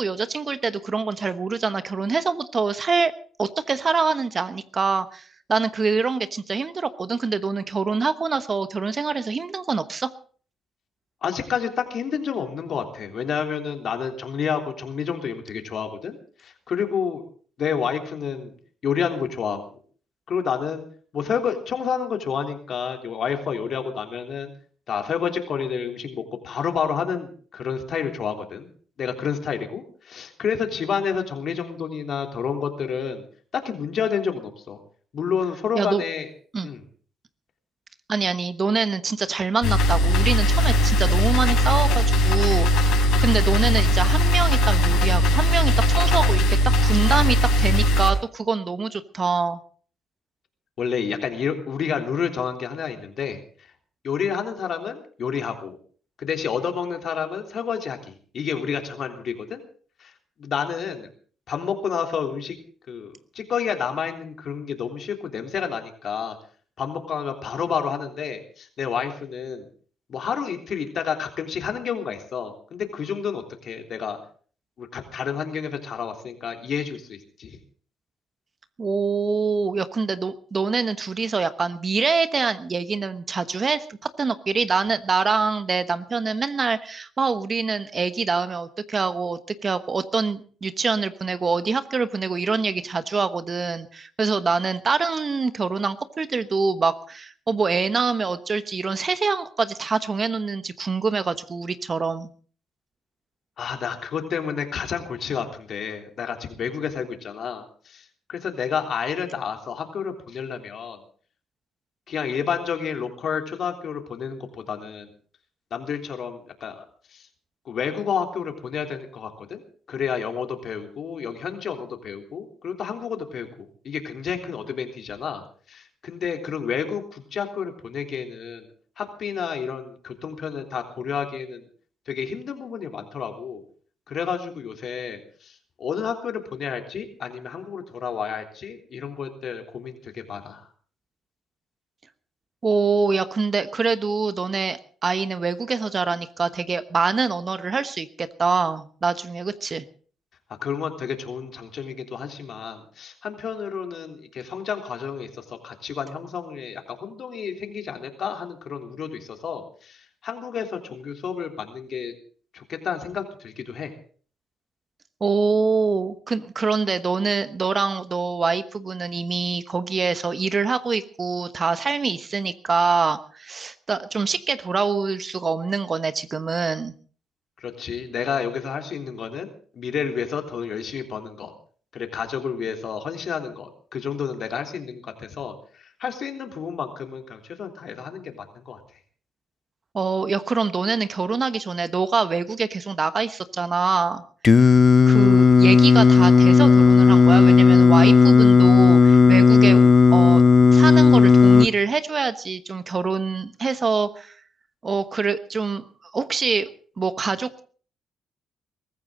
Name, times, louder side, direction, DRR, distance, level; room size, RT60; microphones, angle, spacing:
voice 1, 0.0-3.1 3.4-10.1 35.7-36.0 36.5-36.7 38.1-46.6 46.8-49.6 78.8-102.3 142.6-149.8 165.2-176.9 189.9-194.2 195.1-200.4 200.7-204.4 204.8-205.9 206.1-206.7 207.0-207.6, right 4 dB, 35° right, 12 dB, 1.1 m, -25 dB
voice 2, 11.2-17.2 17.6-18.5 18.8-19.8 20.3-20.8 21.1-24.5 24.9-28.7 29.0-33.2 33.5-34.8 35.1-36.3 36.6-36.8 50.8-53.4 54.0-55.8 56.2-59.6 60.0-60.1 60.4-61.1 61.5-62.6 62.9-66.4 66.8-69.7 70.1-74.2 74.8-77.6 103.6-111.0 112.1-115.1 115.7-116.8 117.1-117.3 117.6-119.6 119.9-125.4 125.7-128.7 129.0-131.6 132.1-133.6 134.1-140.6 150.6-162.1 162.5-163.9 177.6-179.5 179.7-181.5 181.9-188.8, left 7 dB, 60° left, 4 dB, 3.5 m, -30 dB
sound 1, 39.6-48.1, left 1 dB, 85° left, 4.9 m, -19 dB
Singing, 194.4-201.7, left 5 dB, 40° left, 0.7 m, -13 dB
22.5 x 14.5 x 3.9 m, 0.43 s
cardioid pair, 90°, 0 cm